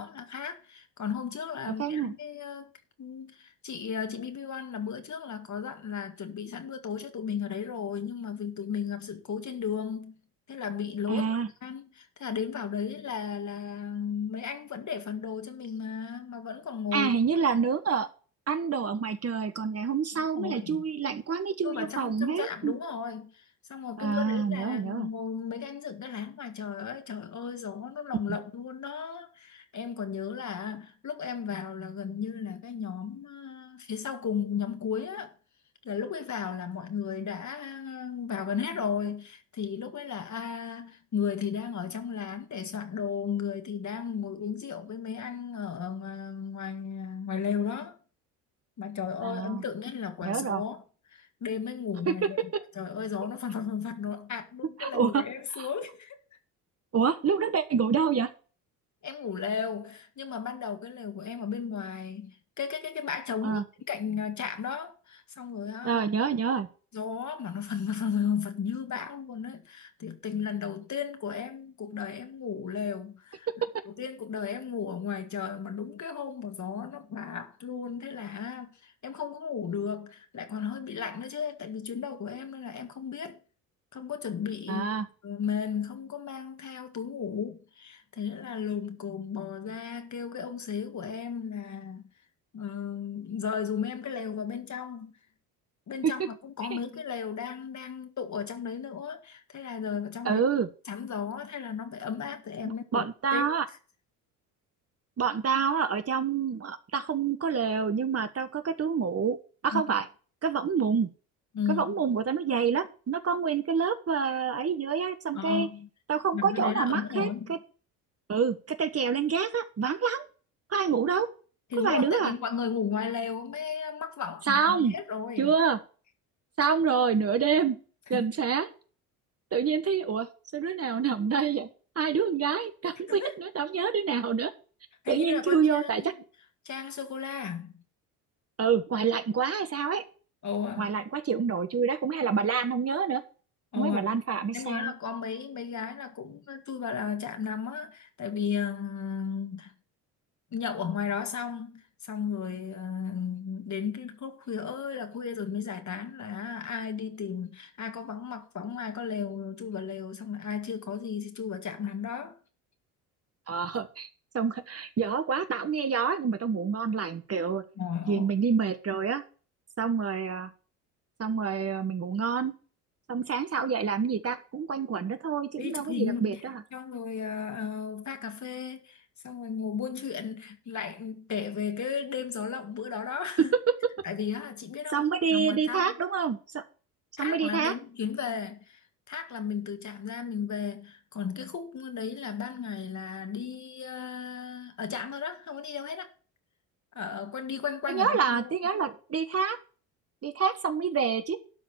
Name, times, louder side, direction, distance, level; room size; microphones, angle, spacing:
voice 1, 0.0-2.7 3.0-10.2 10.5-17.1 20.1-20.8 21.6-23.4 23.7-35.3 35.8-48.0 48.8-50.8 51.1-56.2 59.0-63.6 63.9-66.0 66.9-73.5 73.9-83.4 83.9-84.9 85.2-92.0 92.5-95.2 95.9-100.4 100.9-103.1 103.3-103.5 109.7-109.8 111.5-112.0 115.3-115.9 116.3-117.6 121.7-125.5 128.1-128.3 133.1-133.4 135.0-136.1 136.7-137.7 140.4-140.9 143.7-144.2 144.5-149.7 150.5-162.4 167.8-168.3 175.6-176.4 176.7-183.5 184.0-186.0 187.2-188.8 189.1-196.1 197.0-198.5, left 7 dB, 40° left, 1.9 m, -35 dB
voice 2, 1.8-2.1 11.1-11.5 16.9-18.1 18.5-22.7 24.0-25.1 49.2-49.6 50.2-50.6 52.1-52.2 54.8-55.2 55.5-55.7 56.9-58.3 63.4-63.6 65.8-66.7 84.7-85.0 96.0-96.1 100.2-100.7 102.9-103.6 105.2-109.4 109.6-110.0 110.4-111.1 111.7-115.7 116.1-117.6 118.3-120.2 120.7-121.3 121.8-122.3 124.5-124.9 125.4-125.8 126.6-127.8 128.1-128.7 129.5-130.3 130.5-131.7 132.0-134.5 135.1-136.1 138.6-140.0 140.8-143.2 143.8-144.9 163.5-164.1 164.3-167.6 168.1-169.2 169.8-170.5 171.2-172.5 173.1-176.5 184.9-186.6 187.2-187.7 197.9-199.6 200.2-201.4, right 6 dB, 30° right, 1.3 m, -27 dB
12.5 x 4.1 x 8.0 m
hypercardioid pair, 65°, 46 cm